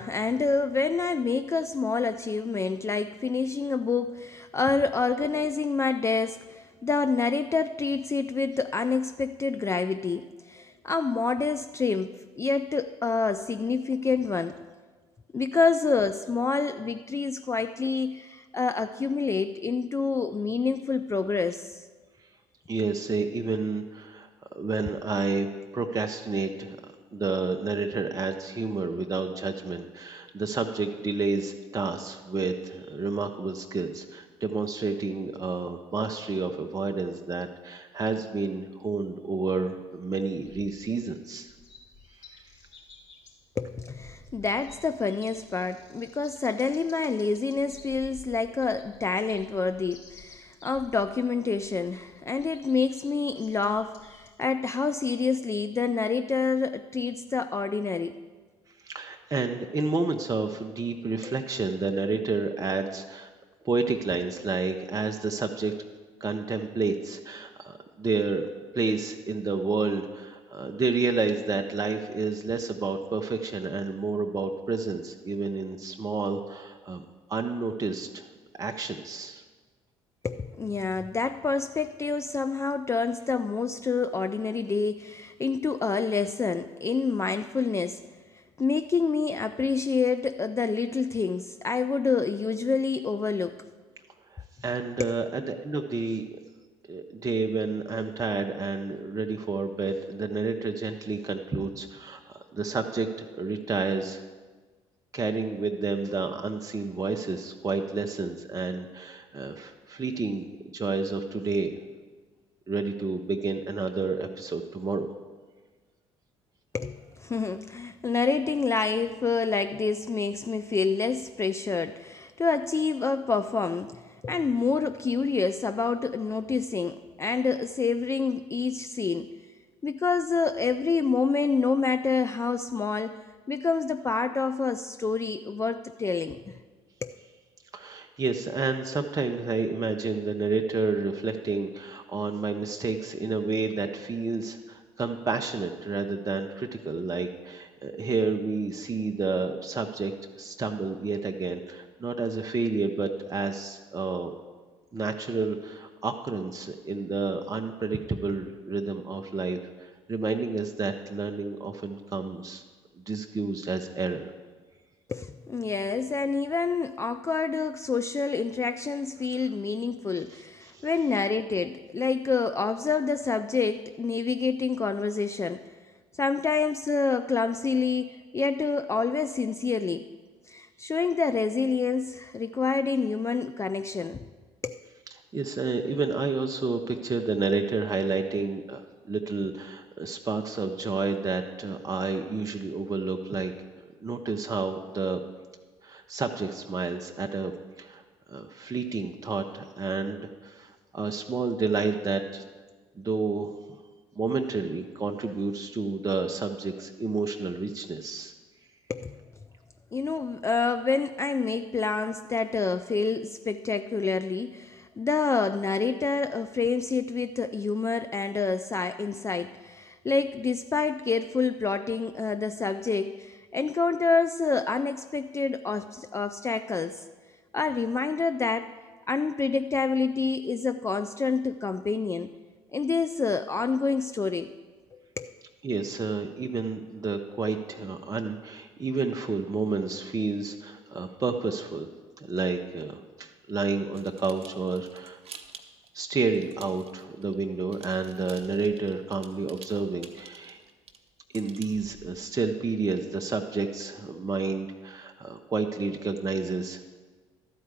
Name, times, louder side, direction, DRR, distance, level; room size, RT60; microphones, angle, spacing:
voice 1, 0.0-14.6 15.3-21.8 43.6-58.2 61.2-61.4 80.2-88.0 88.3-93.6 95.0-95.1 116.7-129.3 129.8-133.2 133.5-136.6 137.0-137.1 165.1-175.7 176.1-180.1 180.5-184.2 184.6-184.8 208.9-209.3 209.9-227.0 227.5-228.7 229.1-232.3 232.7-234.5 234.9-235.3, left 4 dB, 20° left, 9 dB, 0.4 m, -28 dB
voice 2, 22.7-24.3 24.6-26.8 27.1-41.5 58.8-63.3 63.6-65.7 66.2-68.5 68.7-78.3 78.6-79.4 94.3-96.2 96.9-104.2 105.1-111.8 112.7-115.1 137.7-154.3 154.9-162.6 162.9-164.3 170.3-170.4 170.7-170.9 185.3-193.5 194.0-195.2 195.8-197.5 197.8-198.0 198.3-202.4 203.0-203.5 204.2-208.3 235.6-241.9 242.2-245.2 245.9-250.6 251.3-256.8, right 4 dB, 25° right, 4 dB, 0.7 m, -30 dB
sound 1, 40.4-54.3, left 3 dB, 55° left, 2.4 m, -53 dB
sound 2, 243.9-247.4 247.7-252.2, right 6 dB, 45° right, 1.0 m, -49 dB
12.5 x 4.6 x 8.1 m, 1.4 s
figure-of-eight pair, 50°, 14 cm